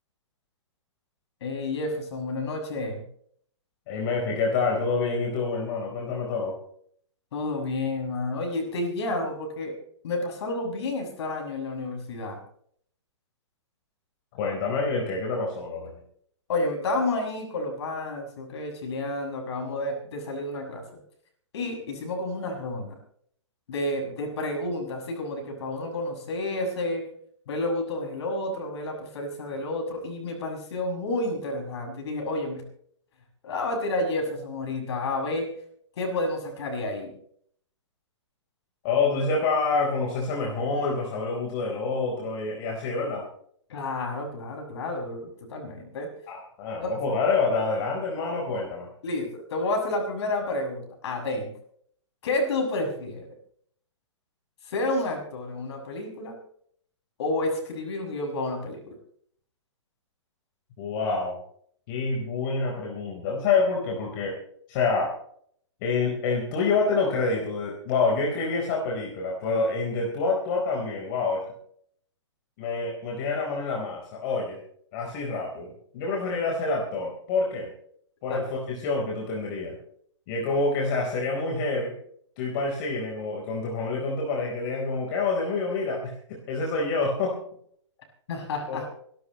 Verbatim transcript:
Hey Jefferson, buenas noches. Hey, Mefi, ¿qué tal? ¿Todo bien? ¿Y tú, hermano? Cuéntame todo. Todo bien, man. Oye, te llamo porque me pasó algo bien extraño en la universidad. Cuéntame, ¿qué, qué, qué te pasó, brother? Oye, estábamos ahí con los fans, ok, chileando, acabamos de, de salir de una clase. Y hicimos como una ronda de, de preguntas, así como de que para uno conocerse, ver los gustos del otro, ver la preferencia del otro. Y me pareció muy interesante. Y dije, oye, vamos a tirar a Jefferson ahorita, a ver qué podemos sacar de ahí. Oh, tú dices para conocerse mejor, para saber el gusto del otro y, y así, ¿verdad? Claro, claro, claro, totalmente. Ah, pues, pues, Entonces, dale, adelante, hermano, cuéntame. listo, te voy a hacer la primera pregunta. Atento. ¿Qué tú prefieres? ¿Ser un actor en una película o escribir un guión para una película? Wow, qué buena pregunta. ¿Tú sabes por qué? Porque, o sea, el, el tú llevarte los créditos de, wow, yo escribí esa película, pero en de tú actúas también, wow, me, me tiene la mano en la masa. Oye, así rápido. Yo preferiría ser actor. ¿Por qué? Por la Ah, exposición que tú tendrías. Y es como que, o sea, sería muy heavy tú ir para el cine como, con tu familia y con tu pareja que digan como que, oh, Dios mío, mira, ese soy yo.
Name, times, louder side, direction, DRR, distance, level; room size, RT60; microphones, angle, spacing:
voice 1, 1.4-3.0 7.3-9.7 10.0-12.4 16.5-20.8 21.5-23.0 23.7-27.0 27.5-32.6 33.4-35.5 36.0-37.1 43.7-46.1 46.8-47.0 49.0-51.5 52.2-53.3 54.6-56.3 57.2-58.9 78.3-78.4 88.3-88.9, left 2 dB, 60° left, 2 dB, 6.7 m, -30 dB
voice 2, 3.9-6.6 14.3-15.9 38.8-43.3 46.3-48.9 60.8-61.4 61.9-64.4 64.7-65.1 65.8-71.4 72.6-74.6 74.9-77.7 78.2-79.7 80.3-81.9 82.4-87.4 88.7-88.8, left 4 dB, 45° left, -1 dB, 4.3 m, -27 dB
25.5 x 13.0 x 3.2 m, 0.63 s
hypercardioid pair, 125°, 15 cm